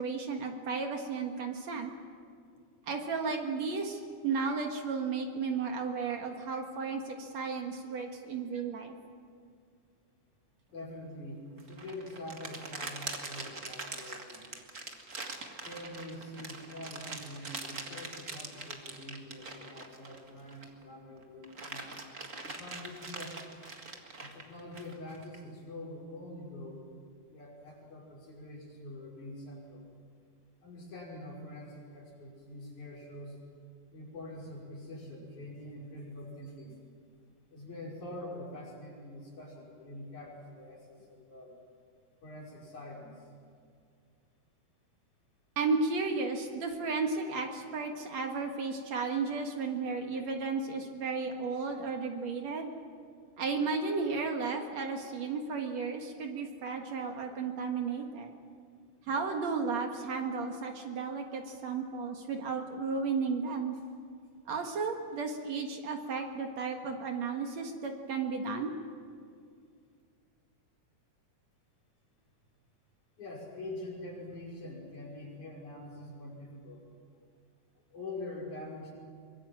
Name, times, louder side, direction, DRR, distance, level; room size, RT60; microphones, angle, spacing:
voice 1, 0.0-1.9 2.9-8.9 45.6-52.7 53.4-58.3 59.1-63.7 64.5-68.7, right 4 dB, 60° right, 3 dB, 2.6 m, -34 dB
voice 2, 10.7-14.5 15.6-21.8 22.4-23.6 24.2-26.8 27.3-29.9 30.6-33.4 33.9-36.8 37.5-41.6 42.2-43.2 51.5-51.6 73.2-76.8 77.9-78.9, left 1 dB, 65° left, -4 dB, 6.9 m, -45 dB
sound 1, 11.6-20.8 21.2-25.4, right 3 dB, 30° right, 1.7 m, -43 dB
24.5 x 22.0 x 7.6 m, 2.2 s
omnidirectional pair, 3.7 m